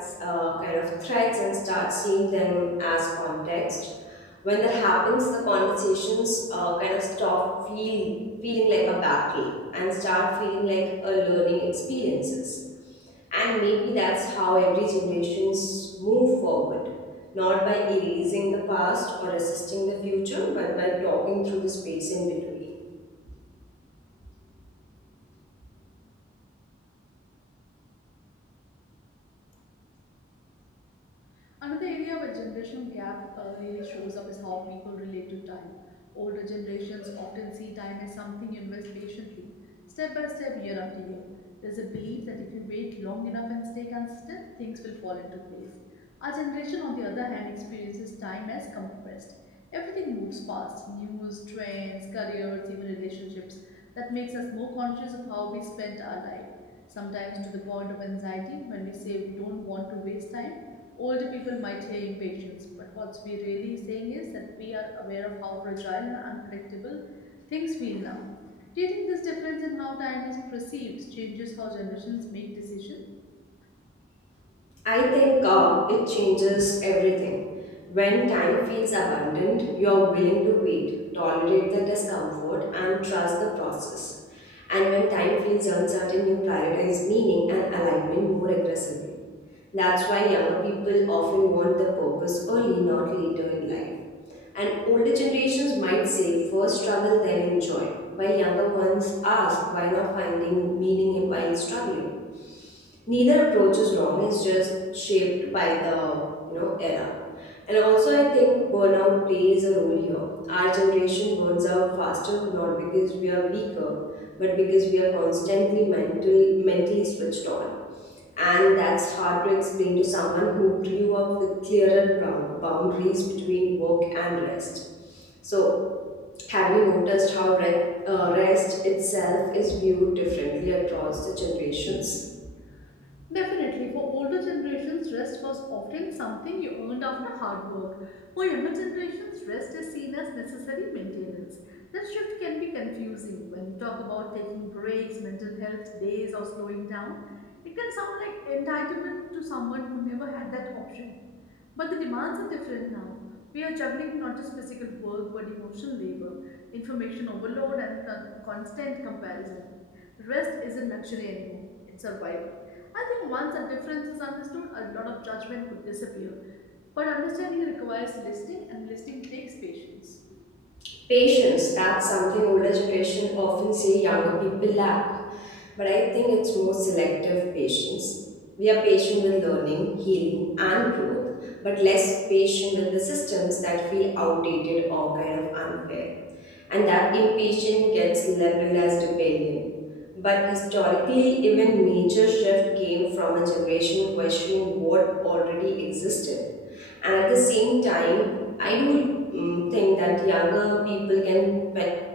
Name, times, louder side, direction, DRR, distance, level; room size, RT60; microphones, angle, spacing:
voice 1, 0.2-8.1 8.4-12.6 13.3-16.8 17.3-22.6 74.8-77.4 77.9-80.8 81.1-89.1 89.7-93.9 94.5-97.9 98.2-102.1 102.5-102.7 103.1-106.2 106.5-107.1 107.4-113.9 114.4-117.7 118.4-124.7 125.4-125.7 126.5-127.8 128.0-132.2 171.1-175.0 175.3-178.1 178.6-186.1 186.4-189.6 190.1-196.4 196.7-199.0 199.3-201.8, equal, 40° left, -4 dB, 1.0 m, -23 dB
voice 2, 31.6-35.7 36.1-39.5 40.0-41.3 41.6-45.7 46.2-49.2 49.7-56.5 57.0-60.6 61.0-67.1 67.5-68.3 68.7-73.0 133.3-147.2 147.6-151.2 151.8-153.2 153.5-159.7 160.0-166.3 167.0-170.2, left 3 dB, 85° left, 1 dB, 0.4 m, -33 dB
5.8 x 3.1 x 2.4 m, 1.5 s
head